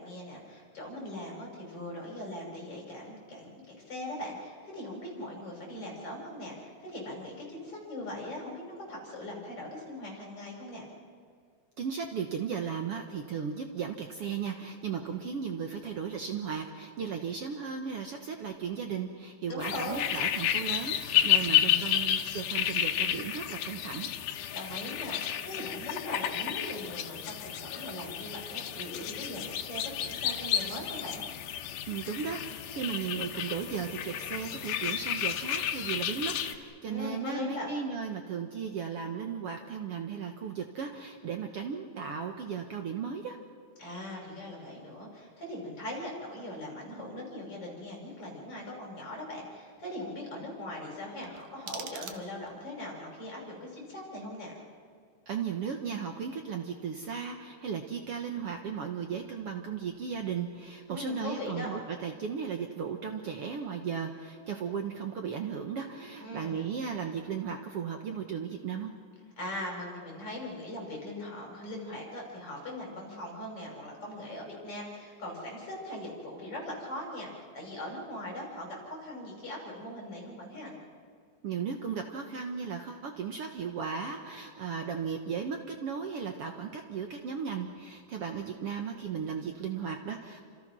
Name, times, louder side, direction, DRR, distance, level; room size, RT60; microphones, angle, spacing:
voice 1, 0.0-10.8 19.5-20.0 24.5-31.2 36.8-37.7 43.8-54.6 60.9-61.7 66.2-66.7 69.4-80.8, left 1 dB, 45° left, -1 dB, 7.1 m, -40 dB
voice 2, 11.8-24.1 31.9-43.4 55.3-68.9 81.4-90.5, right 6 dB, 60° right, 4 dB, 1.9 m, -36 dB
sound 1, 19.6-36.5, left 11 dB, 90° left, 2.6 m, -31 dB
sound 2, 51.2-52.7, right 7 dB, 75° right, 3.0 m, -44 dB
29.0 x 26.5 x 6.2 m, 2.2 s
omnidirectional pair, 3.5 m